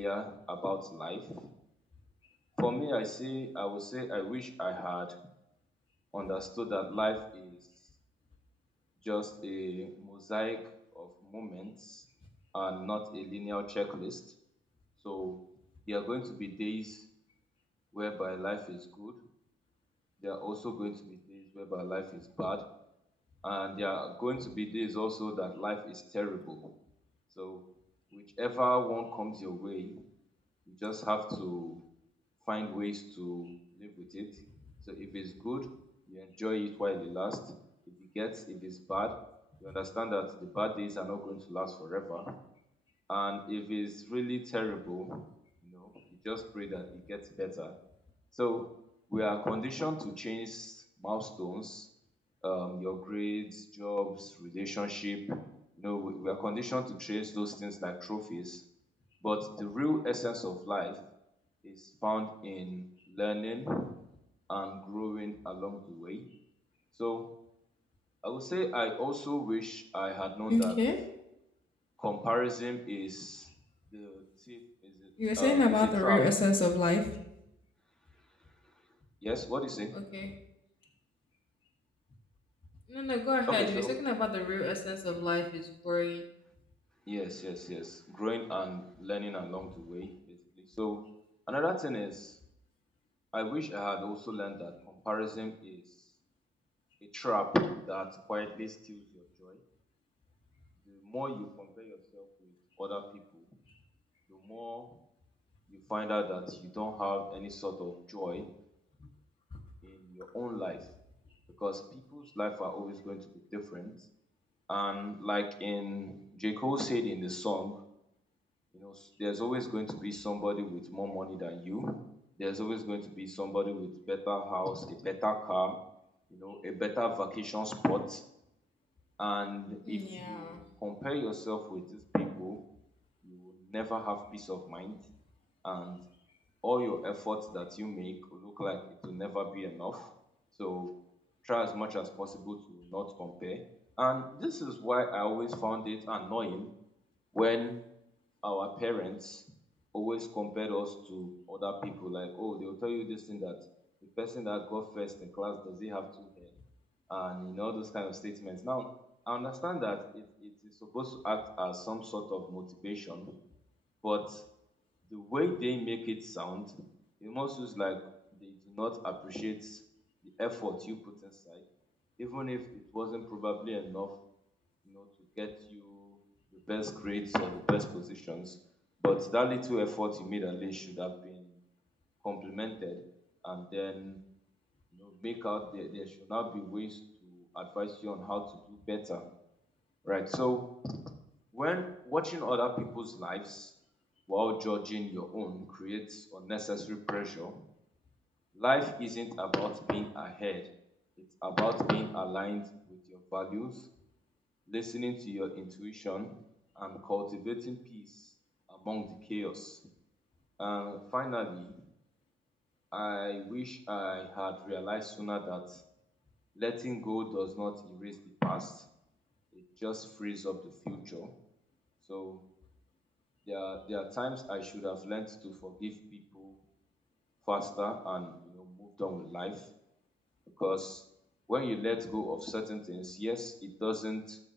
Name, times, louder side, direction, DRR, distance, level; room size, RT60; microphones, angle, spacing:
voice 1, 0.0-1.4 2.6-5.2 6.1-7.6 9.0-10.6 10.9-12.0 12.5-14.2 15.0-15.4 15.9-17.0 17.9-19.1 20.2-22.6 23.4-26.6 27.4-27.6 28.1-30.0 30.7-31.8 32.5-34.3 34.9-35.7 36.1-37.5 37.9-39.1 39.6-42.3 43.1-45.2 45.6-45.9 46.2-47.7 48.3-48.6 49.1-51.9 52.4-55.4 55.8-58.6 59.2-60.9 61.6-63.9 64.5-66.3 67.0-67.3 68.2-70.7 72.0-73.5 73.9-75.1 75.4-76.2 79.2-79.9 83.6-83.9 85.1-85.2 87.1-91.0 91.5-92.4 93.3-95.8 97.1-99.6 100.9-102.5 102.8-103.0 103.3-103.5 104.3-104.9 105.7-108.4 109.8-110.8 111.6-113.9 114.7-117.8 118.7-121.9 122.4-125.8 126.3-128.2 129.2-132.6 133.2-135.0 135.6-136.0 136.6-138.8 139.0-140.1 140.6-140.9 141.4-143.6 144.0-146.7 147.3-147.8 148.4-149.4 149.9-153.6 154.2-156.5 157.1-158.8 159.3-160.5 160.9-163.3 164.0-164.4 165.1-166.7 167.2-168.0 168.4-169.8 170.4-171.6 172.2-174.1 174.9-175.1 175.4-176.2 176.7-178.6 179.0-181.6 182.2-183.0 183.4-184.2 184.9-189.3 190.0-191.0 191.5-193.7 194.3-197.5 198.5-200.7 201.4-203.9 204.7-206.3 206.7-208.3 208.7-209.8 210.6-211.7 212.9-215.8 216.5-218.8 219.5-221.3 222.1-222.4 223.5-226.5 227.5-229.7 230.6-231.0 231.5-234.4, left 1 dB, 5° left, 2 dB, 1.6 m, -36 dB
voice 2, 70.5-71.0 75.2-77.2 80.1-80.3 82.9-86.3 129.9-130.6, left 3 dB, 25° left, -1 dB, 1.4 m, -29 dB
13.0 x 7.7 x 2.8 m, 0.80 s
cardioid pair, 90°, 20 cm